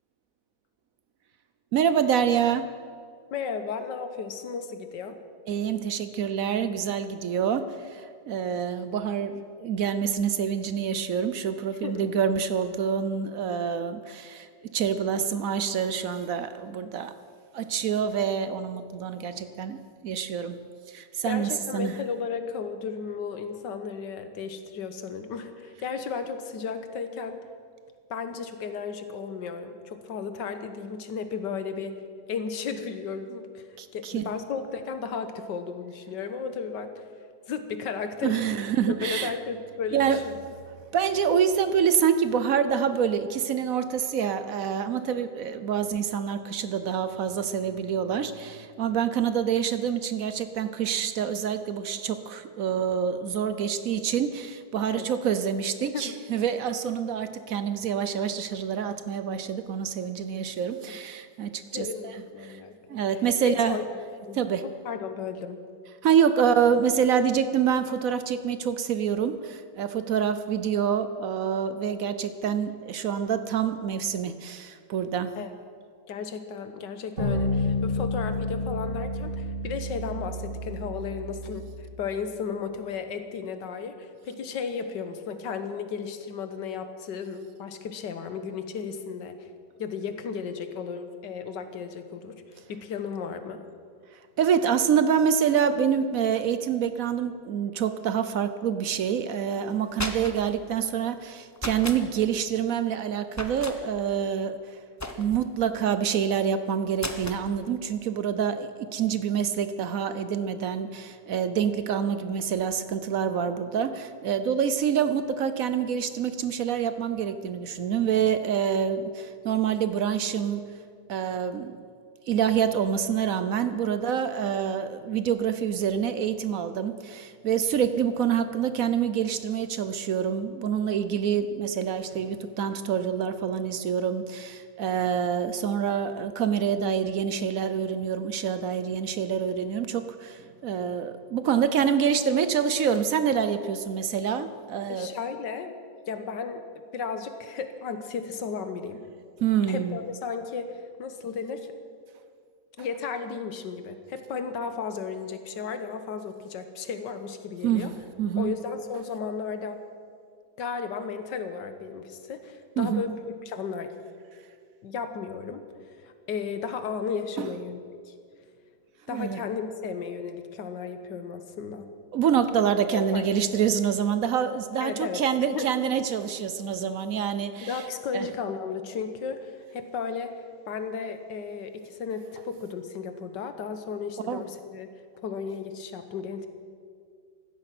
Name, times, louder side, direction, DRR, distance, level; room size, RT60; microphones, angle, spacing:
voice 1, 1.7-2.7 5.5-17.1 17.5-20.6 20.9-21.9 33.8-34.2 38.2-39.3 39.9-40.2 40.9-62.1 62.4-62.6 62.9-63.8 64.3-64.6 66.0-75.4 94.4-104.8 105.2-120.6 121.1-121.8 122.3-145.1 149.4-150.0 157.6-158.5 162.8-163.0 167.4-167.5 169.1-169.4 172.1-177.8 178.1-178.3 184.3-184.4, right 8 dB, 65° right, 11 dB, 0.9 m, -26 dB
voice 2, 3.3-5.2 11.8-12.0 21.2-27.4 28.1-32.0 32.3-37.0 37.5-38.5 38.9-40.4 54.9-55.1 55.9-56.1 61.7-63.1 63.5-64.0 64.3-65.7 75.4-75.5 76.1-89.5 89.8-93.6 124.1-124.2 144.9-145.8 146.1-149.0 149.7-151.7 152.8-157.9 158.4-159.8 160.6-163.2 163.5-164.0 164.8-165.6 166.0-167.8 168.1-168.2 169.1-171.9 172.9-173.3 174.8-175.7 177.7-180.3 180.7-184.9 185.2-186.5, left 6 dB, 70° left, 9 dB, 1.7 m, -34 dB
sound 1, 77.2-81.9, left 1 dB, 40° right, 3.4 m, -30 dB
sound 2, 99.7-100.6 101.6-102.0 103.3-103.8 105.0-105.5 107.0-107.4, left 2 dB, 20° left, 0.4 m, -35 dB
15.5 x 13.0 x 6.0 m, 2.1 s
omnidirectional pair, 2.0 m